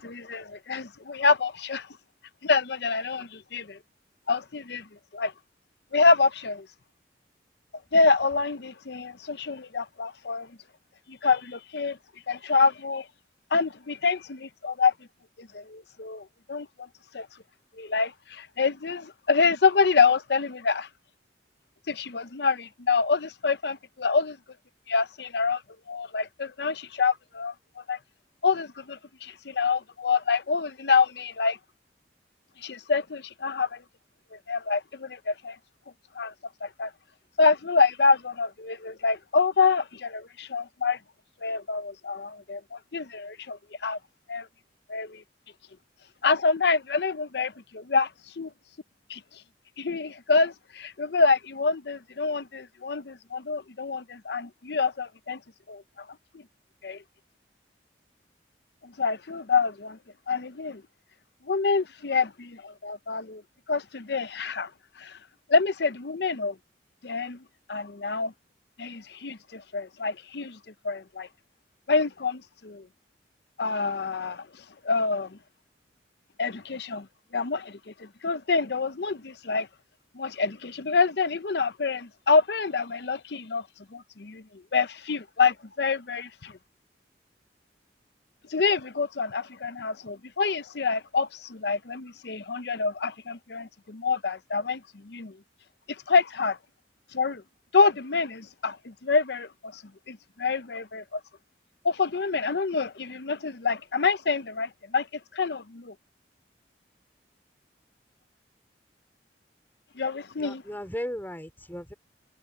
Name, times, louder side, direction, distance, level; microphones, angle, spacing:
voice 1, 0.0-1.9 2.4-3.8 4.3-4.9 5.1-5.3 5.9-6.7 7.9-10.5 11.1-12.0 12.3-13.1 13.5-14.9 15.4-16.9 17.1-17.3 17.8-20.9 21.9-24.4 24.9-25.6 25.9-28.0 28.4-31.6 32.6-33.8 34.3-35.6 36.1-36.3 36.6-36.9 37.4-41.0 41.4-44.0 44.3-44.5 44.9-45.2 46.2-48.1 48.4-48.5 49.1-49.2 49.8-55.4 55.7-56.1 56.8-57.0 58.8-60.0 60.3-60.8 61.5-63.4 63.7-64.7 65.0-65.2 65.5-66.5 67.0-67.4 67.7-68.3 68.8-70.6 70.8-71.3 71.9-72.9 73.6-74.5 74.8-75.4 76.4-77.1 77.3-79.7 80.1-83.7 83.9-84.4 84.7-86.5 88.5-95.4 96.1-96.6 97.1-97.4 97.7-99.8 100.1-101.2 101.8-105.1 105.3-105.9 110.0-110.6, left 4 dB, 65° left, 0.7 m, -26 dB
voice 2, 110.4-111.9, equal, 10° left, 4.1 m, -36 dB
head